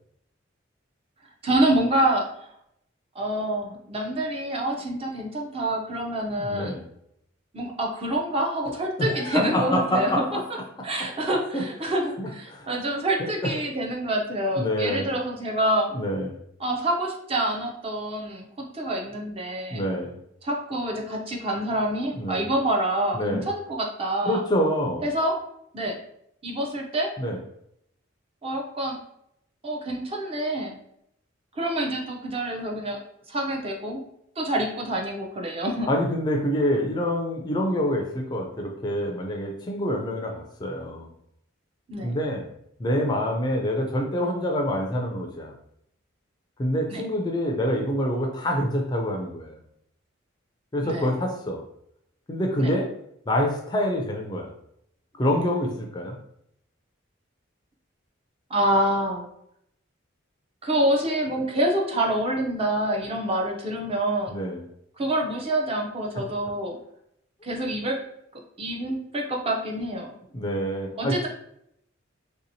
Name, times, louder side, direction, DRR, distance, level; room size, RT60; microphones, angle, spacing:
voice 1, 1.4-2.3 3.1-6.7 7.5-10.2 10.8-15.9 16.6-19.8 20.4-24.4 25.0-25.3 25.7-26.0 26.4-27.1 28.4-29.0 29.6-30.8 31.5-33.0 33.3-34.0 34.4-35.9 41.9-42.2 46.9-47.0 50.8-51.2 52.6-52.7 58.5-59.3 60.6-64.3 65.0-66.8 67.4-68.0 68.6-70.1 71.0-71.3, right 1 dB, 30° right, 0 dB, 0.5 m, -27 dB
voice 2, 6.3-6.8 9.0-10.4 11.5-11.6 12.2-12.7 13.2-13.6 14.5-15.1 15.9-16.3 19.7-20.2 22.1-22.4 23.1-23.5 24.3-25.1 27.2-27.4 35.9-41.1 42.0-42.4 42.8-45.5 46.6-49.6 50.7-51.6 52.3-52.9 53.3-54.5 55.1-56.2 64.3-64.6 66.2-66.3 70.3-71.2, equal, 20° left, 1 dB, 0.4 m, -26 dB
3.4 x 2.8 x 2.6 m, 0.75 s
head